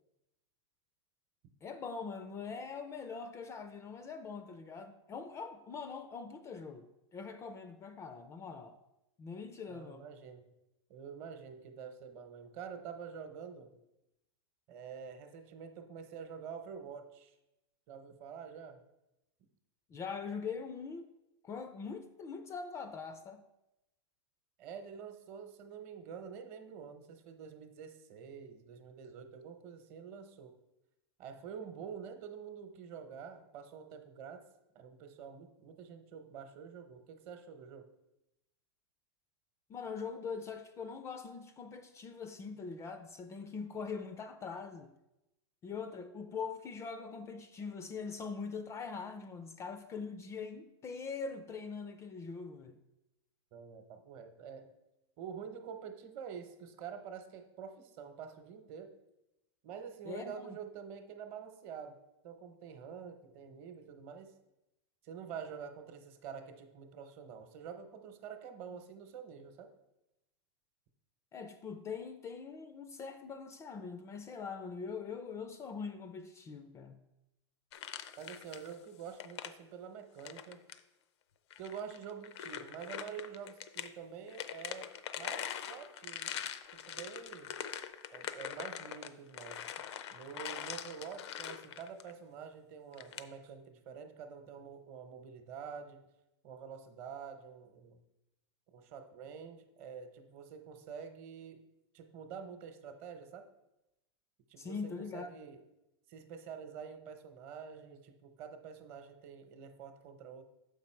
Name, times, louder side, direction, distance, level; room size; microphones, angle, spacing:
voice 1, 1.6-8.8 9.2-10.0 19.9-21.1 21.4-23.4 39.7-44.9 45.6-52.8 60.1-60.5 71.3-77.0 104.6-105.3, left 5 dB, 20° left, 0.3 m, -42 dB
voice 2, 9.7-10.5 10.9-13.7 14.7-17.3 17.9-18.8 24.6-30.5 31.2-34.4 34.7-37.9 53.5-54.7 55.2-58.9 59.6-62.0 62.2-64.3 65.0-69.7 78.2-80.6 81.6-87.5 88.1-89.7 90.1-96.0 96.4-98.0 98.7-101.6 101.9-103.5 104.5-105.6 106.1-110.4, right 7 dB, 45° right, 0.9 m, -47 dB
sound 1, 77.7-78.8 79.1-79.5 80.2-80.8 81.5-83.9 84.3-92.1 92.9-93.2, left 10 dB, 75° left, 0.5 m, -43 dB
6.9 x 5.3 x 4.4 m
hypercardioid pair, 135°, 14 cm